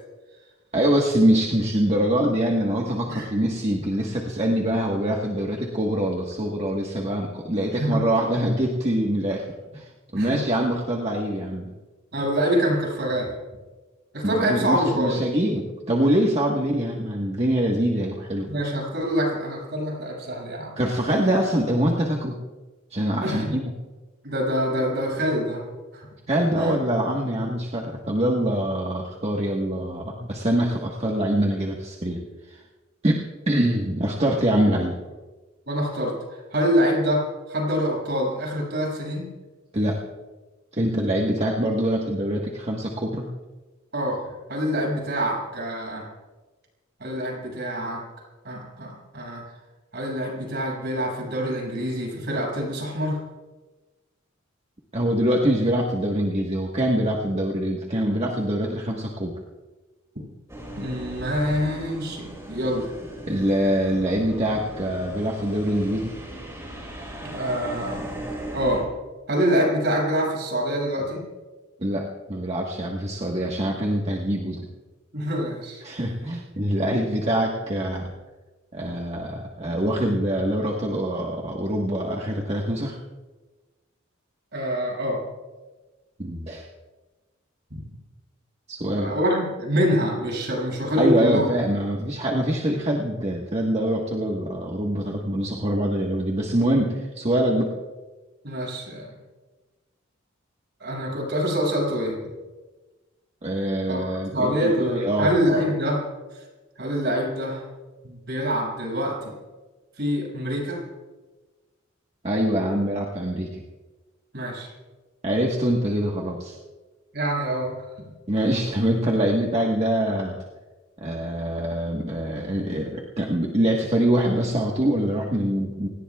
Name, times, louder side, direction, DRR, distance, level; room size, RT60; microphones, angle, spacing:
voice 1, 0.7-9.4 9.7-11.7 14.2-18.5 20.8-22.4 22.9-23.7 26.3-32.2 32.5-32.6 33.0-33.2 33.5-34.9 39.7-40.0 40.8-43.3 54.9-59.3 63.3-66.1 71.8-74.6 75.8-78.1 78.7-83.0 86.2-86.7 88.7-89.1 90.9-97.7 103.4-105.3 112.2-113.5 115.2-116.5 118.3-120.4 121.0-125.9, right 1 dB, 30° right, -1 dB, 1.5 m, -24 dB
voice 2, 7.8-8.1 10.1-10.4 12.1-13.3 14.1-15.2 18.5-20.8 23.2-23.5 24.2-25.6 25.9-26.1 26.6-26.8 35.7-39.3 43.9-44.2 44.5-46.1 47.0-48.0 48.4-49.4 49.9-53.2 60.7-62.9 67.2-68.1 68.5-68.8 69.3-71.2 75.1-75.8 84.5-85.2 89.0-91.5 98.4-99.2 100.8-102.2 103.9-104.0 104.3-106.0 106.3-106.4 106.8-107.6 108.0-109.3 110.0-110.8 114.3-114.7 117.1-117.7, equal, 55° right, -1 dB, 6.9 m, -25 dB
Creepy Ambient Sound, 60.5-68.8, right 1 dB, 15° right, 4.5 m, -38 dB
29.0 x 18.5 x 2.4 m, 1.2 s
head